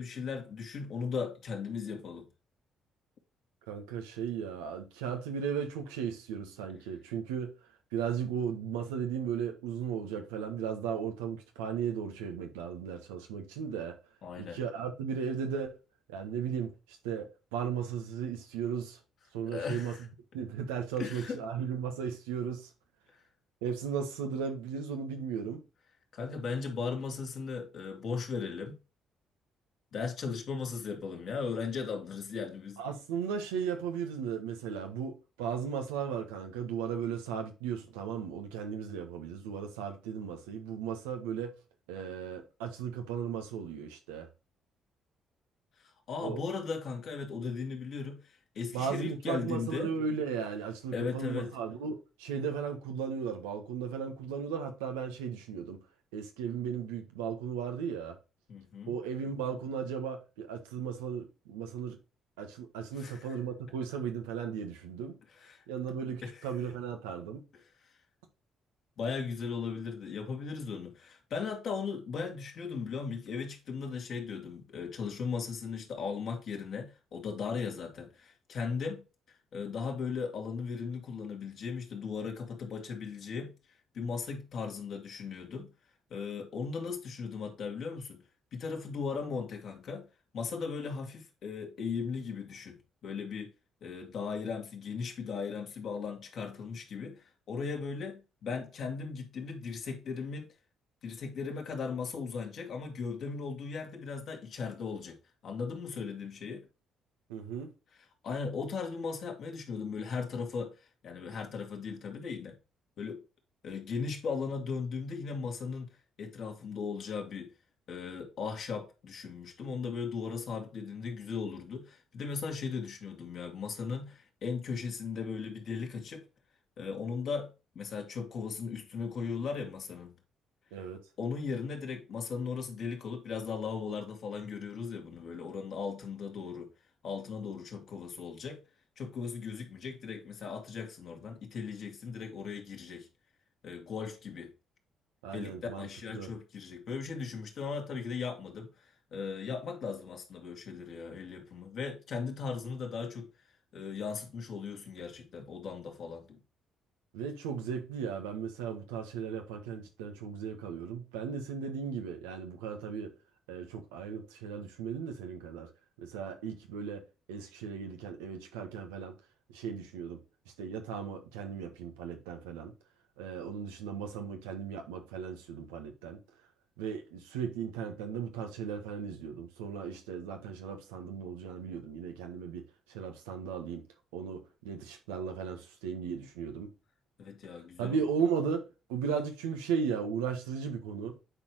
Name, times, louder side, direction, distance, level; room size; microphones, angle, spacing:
voice 1, 0.0-2.3 14.2-14.6 19.4-20.1 21.0-21.4 26.1-28.8 29.9-32.8 45.8-49.9 50.9-51.5 58.5-58.9 63.0-63.4 65.3-65.6 66.2-66.4 69.0-83.5 83.9-85.7 86.1-88.2 88.5-90.1 90.3-93.5 93.8-100.5 101.0-105.2 105.4-106.6 108.2-112.6 113.0-113.2 113.6-115.9 116.2-117.5 117.9-126.2 126.8-130.1 131.2-136.7 137.0-138.6 139.0-143.1 143.6-144.5 145.3-153.3 153.7-156.4 187.2-188.0, left 5 dB, 65° left, 2.6 m, -37 dB
voice 2, 3.7-7.5 7.9-14.0 14.4-15.8 16.1-19.0 19.3-19.9 20.3-22.7 23.6-25.6 32.8-41.6 41.9-44.3 46.2-46.4 48.7-55.8 56.1-58.2 58.9-62.0 62.4-65.2 65.7-67.4 107.3-107.7 130.7-131.0 145.2-145.9 146.1-146.3 157.1-163.1 163.5-165.7 166.0-167.0 167.3-169.1 169.5-170.2 170.6-172.7 173.2-176.2 176.8-182.6 182.9-183.9 184.1-186.7 187.8-191.2, right 7 dB, 90° right, 1.4 m, -36 dB
9.7 x 4.5 x 3.0 m
hypercardioid pair, 55°, 0 cm